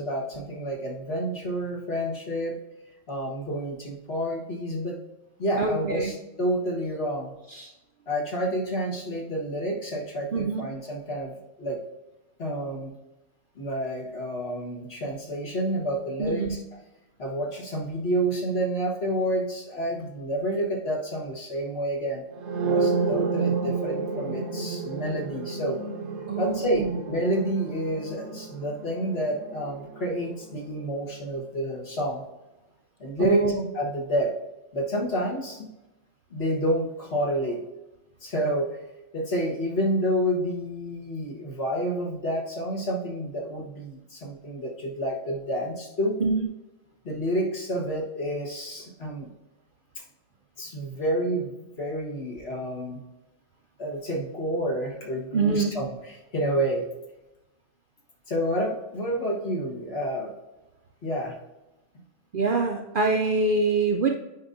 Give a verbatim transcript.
about something like adventure, friendship, um, going to parties. But yeah, I was Okay. totally wrong. I tried to translate the lyrics. I tried to Mm-hmm. find some kind of like um, like um, translation about the lyrics. Mm-hmm. I've watched some videos and then afterwards I never look at that song the same way again. It was totally different from its melody. So I'd say Oh. melody is the thing that um, creates the emotion of the song, and lyrics Oh. add the depth. But sometimes they don't correlate. So let's say even though the vibe of that song is something that would be something that you'd like to dance to, Mm-hmm. the lyrics of it is um, it's very very um, let's say gore or Mm-hmm. gruesome in a way. So what what about you? Uh, yeah. Yeah, I would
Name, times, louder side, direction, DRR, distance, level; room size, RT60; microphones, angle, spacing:
voice 1, 0.0-2.6 3.1-5.0 5.4-7.3 8.1-11.8 12.4-12.9 13.5-16.6 17.2-22.2 22.6-25.8 26.4-32.2 33.0-33.4 33.7-34.3 34.7-35.7 36.3-37.6 38.2-38.8 39.1-46.2 47.0-49.3 50.6-53.0 53.8-55.9 56.3-56.9 58.3-60.3 61.0-61.4, equal, 55° left, -2 dB, 1.7 m, -29 dB
voice 2, 5.6-6.1 7.5-7.7 10.3-10.7 16.2-16.6 26.3-27.0 33.2-33.7 46.2-46.5 55.3-55.8 62.3-64.1, right 3 dB, 55° right, 3 dB, 0.6 m, -25 dB
sound 1, 22.4-30.2, right 4 dB, 75° right, 1.1 m, -30 dB
9.0 x 5.3 x 2.6 m, 1.0 s
omnidirectional pair, 1.3 m